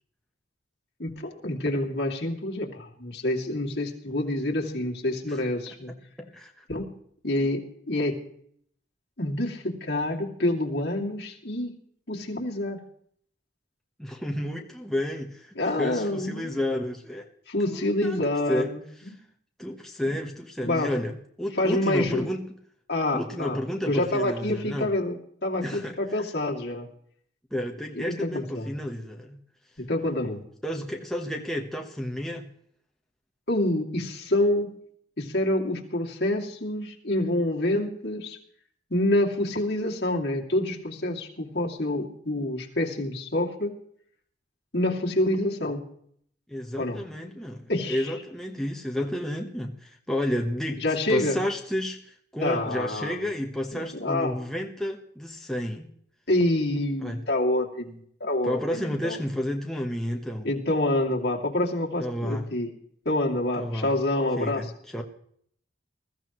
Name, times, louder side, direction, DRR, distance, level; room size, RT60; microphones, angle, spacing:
voice 1, 1.0-5.9 6.7-6.9 7.2-8.2 9.2-11.7 12.1-12.8 15.6-16.5 17.5-19.2 20.0-20.2 20.6-20.9 21.6-22.3 22.9-23.6 23.9-25.2 25.4-26.9 28.0-28.7 29.8-30.4 33.5-34.7 35.2-38.4 38.9-43.7 44.7-45.8 46.8-47.0 47.7-48.1 50.8-51.4 52.4-53.2 53.7-54.3 56.3-59.2 60.4-62.7 63.0-64.6, left 1 dB, 60° left, -1 dB, 2.5 m, -27 dB
voice 2, 6.2-6.6 14.0-17.3 17.7-18.7 19.0-19.2 19.6-22.5 23.1-24.9 25.6-26.3 27.5-29.4 30.6-32.5 46.5-55.9 57.0-57.2 58.4-60.5 62.0-62.5 63.6-64.0 64.4-65.0, left 1 dB, ahead, 1 dB, 1.0 m, -31 dB
21.0 x 14.5 x 3.1 m, 0.65 s
head